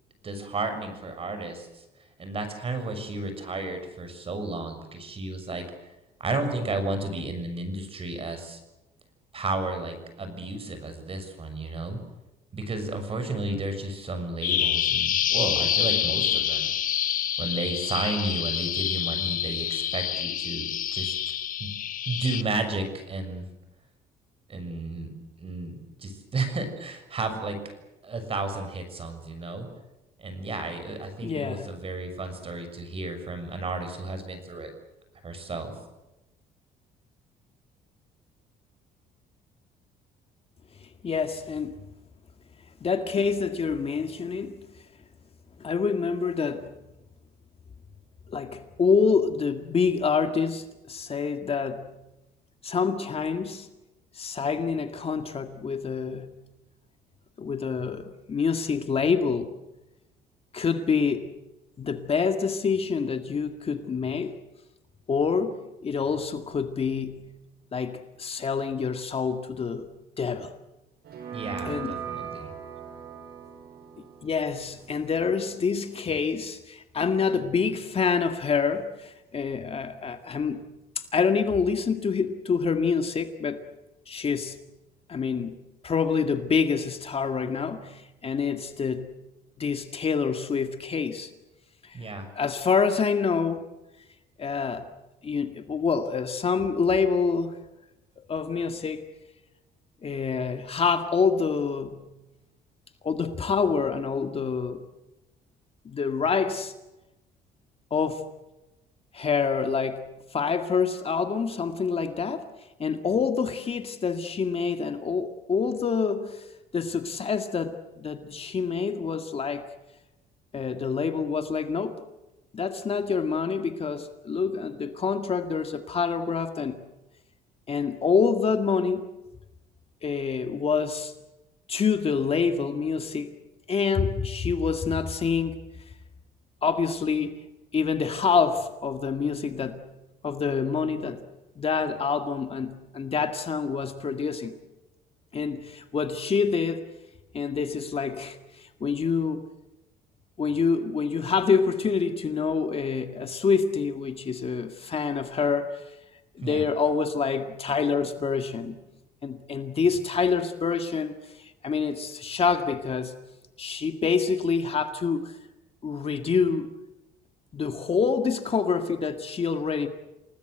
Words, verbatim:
disheartening for artists. And that's kind of why she retired for so long, because she was like, I don't think I want to be in an industry as power like abusive as this one, you know? Because unfortunately there's just some labels and well, I feel like most of them, when they sign you, when they give you money, they expect you to just do magic and and, and just have like a thousand hit songs, you know? And yeah, I, I think yeah. it was a very fun story to hear from an artist who has been through it herself. Yes, and that case that you're mentioning, I remember that like all the big artists say that sometimes signing a contract with a with a music label could be the best decision that you could make, or it also could be like selling your soul to the devil. Yeah, and definitely. Yes, and there's this case. I'm not a big fan of her. Uh, I, I'm. I don't even listen to he, to her music, but she's. I mean, probably the biggest star right now, and it's the this Taylor Swift case. Yeah. As far as I know, uh, you well, uh, some label of music uh, have all the all the power and all the the rights of her like five first albums, something like that, and all the hits that she made and all, all the the success that that she made was like uh, the label was like, nope, that's not your money, because look at the contract, there's a paragraph, and and all that money uh, was to the label music, and she was not seeing obviously even the half of the music that of the money that that album and, and that song was producing. And what she did, and this is like when you when you when you have the opportunity to know a, a Swiftie, which is a fan of her, they are always like Tyler's version, and and this Tyler's version, I mean, it's a shock because she basically had to redo the whole discography that she already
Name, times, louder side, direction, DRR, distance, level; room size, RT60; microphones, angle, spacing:
voice 1, 0.2-1.8 2.2-5.6 6.2-8.6 9.3-12.0 12.5-16.7 17.4-21.3 21.6-21.7 22.1-23.4 24.5-25.1 25.4-27.6 28.0-29.7 30.2-34.7 35.2-35.7 71.3-72.5 91.9-92.3 156.4-156.6, right 2 dB, 35° right, 8 dB, 6.4 m, -32 dB
Bird vocalization bird call bird song, 14.4-22.4, left 10 dB, 55° left, 1.4 m, -27 dB
voice 2, 31.2-31.7 40.8-41.8 42.8-44.7 45.6-46.8 48.3-52.0 52.6-53.7 54.1-56.4 57.4-59.5 60.5-61.4 61.8-64.4 65.1-67.4 67.7-69.9 70.2-70.5 71.6-72.0 74.2-80.7 81.0-83.6 84.1-84.6 85.1-85.6 85.8-89.2 89.6-91.3 91.8-93.7 94.4-94.9 95.2-97.6 98.2-99.0 100.0-102.1 103.0-104.9 105.9-106.7 107.9-108.3 109.1-112.5 112.8-116.5 116.7-119.7 120.5-122.0 122.5-126.8 127.7-129.1 130.0-131.1 131.7-133.3 133.7-135.6 136.6-137.4 137.7-139.9 140.2-141.2 141.6-144.6 145.3-146.8 147.3-149.4 150.4-155.9 156.4-158.8 159.2-163.1 163.6-165.4 165.8-166.7 167.5-169.9, left 5 dB, 35° left, 7 dB, 2.0 m, -27 dB
sound 1, 71.0-76.1, right 8 dB, 65° right, 6.0 m, -40 dB
28.5 x 19.5 x 8.0 m, 0.98 s
cardioid pair, 110°, 17 cm